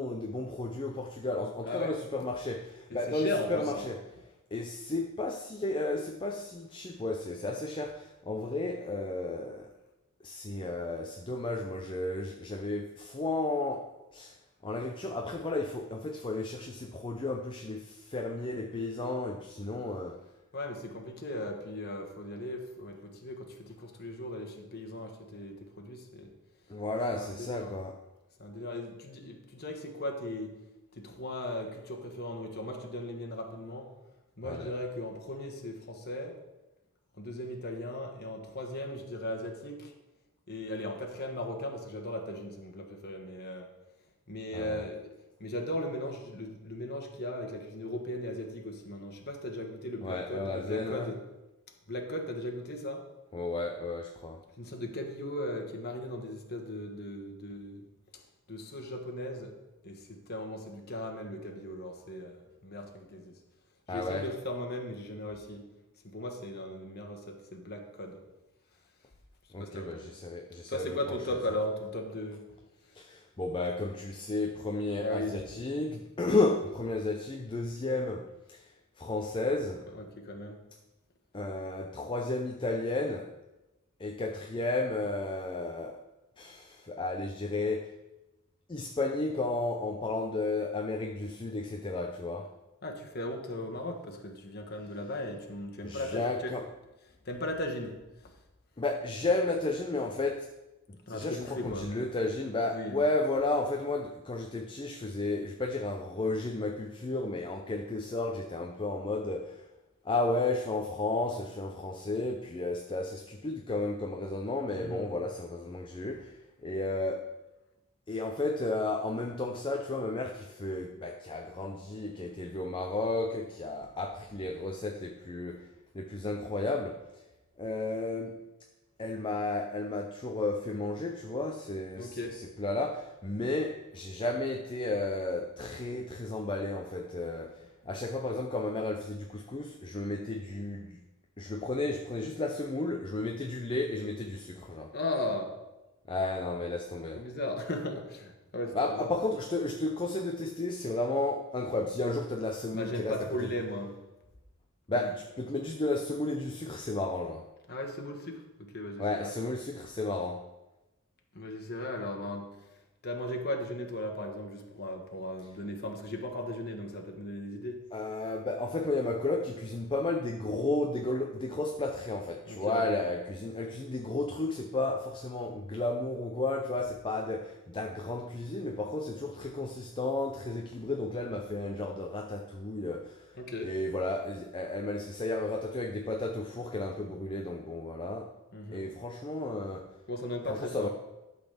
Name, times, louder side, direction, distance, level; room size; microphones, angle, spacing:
voice 1, 0.0-4.1 4.5-9.7 10.2-14.4 14.6-20.2 26.7-28.0 34.4-34.8 44.5-44.9 50.0-51.1 53.3-54.4 63.9-64.3 69.5-71.2 72.9-79.9 81.3-83.3 84.0-86.1 86.4-87.9 88.7-92.6 95.8-96.7 98.8-100.5 100.9-109.6 110.0-117.3 118.1-125.7 125.9-127.2 127.6-128.4 129.0-141.0 141.4-144.9 146.1-147.2 148.7-153.5 154.9-157.5 159.0-160.5 167.9-188.3 188.7-189.9 190.5-190.9, left 2 dB, 25° left, 0.5 m, -33 dB
voice 2, 1.6-2.0 2.9-3.9 20.5-26.3 27.1-27.7 28.4-30.5 30.9-33.9 34.4-36.4 37.2-39.9 40.5-43.7 44.3-45.1 45.4-51.2 51.9-53.1 54.6-57.8 58.1-58.2 58.5-59.5 59.8-63.4 63.9-65.6 66.1-68.2 69.6-70.1 70.7-72.4 74.9-75.5 80.0-80.6 92.8-96.5 97.2-98.0 98.2-98.3 101.1-101.9 102.7-103.0 114.8-115.1 132.0-132.4 144.9-145.6 147.1-149.1 152.7-154.0 154.9-155.1 157.7-159.3 161.3-162.5 163.0-167.8 172.5-173.0 183.4-183.7 188.5-188.8 190.1-190.9, left 1 dB, 45° left, 1.3 m, -37 dB
12.0 x 4.1 x 6.6 m
head